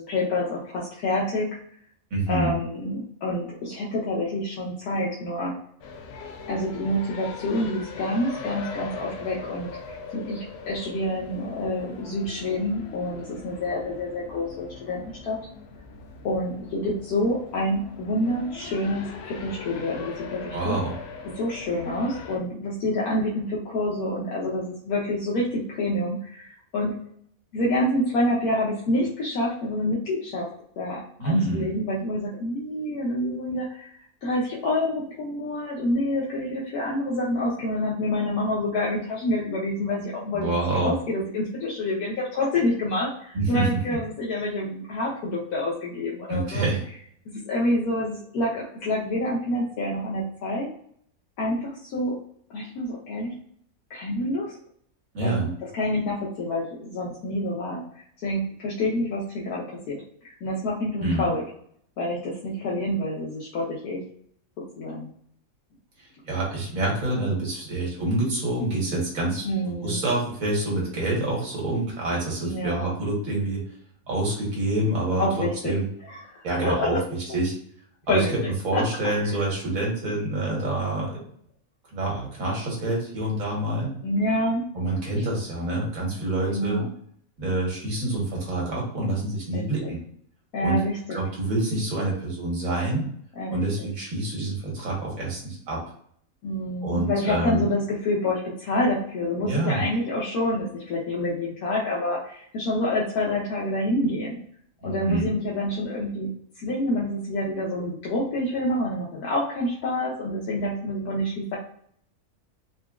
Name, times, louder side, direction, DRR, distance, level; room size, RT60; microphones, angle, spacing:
voice 1, 0.0-1.5 2.3-5.5 6.5-15.4 16.2-20.8 21.2-27.0 27.5-30.5 30.8-40.5 40.8-46.7 47.3-50.7 51.4-52.2 52.5-53.3 53.9-54.5 55.2-55.4 55.7-61.4 62.0-64.0 64.8-65.1 69.4-70.0 72.4-73.0 75.2-75.7 76.1-77.0 78.1-78.8 79.2-79.3 84.0-84.6 86.5-86.9 89.5-89.9 90.5-91.2 93.4-93.9 96.4-104.4 104.8-106.3 106.6-111.6, left 1 dB, 85° left, -5 dB, 1.3 m, -27 dB
voice 2, 2.1-2.6 20.5-20.9 31.2-31.7 40.3-40.9 43.3-43.8 46.3-46.8 55.1-55.5 61.0-61.2 66.2-73.6 74.1-75.9 76.4-77.0 77.3-77.5 78.1-81.2 81.9-83.9 84.7-86.8 87.4-90.0 90.6-90.8 91.1-93.1 93.5-95.8 96.8-97.6 99.4-99.8 104.8-105.3, right 2 dB, 65° right, -3 dB, 1.6 m, -27 dB
sound 1, 5.8-22.4, left 5 dB, 70° left, 0.6 m, -40 dB
4.0 x 2.2 x 2.3 m, 0.64 s
omnidirectional pair, 1.5 m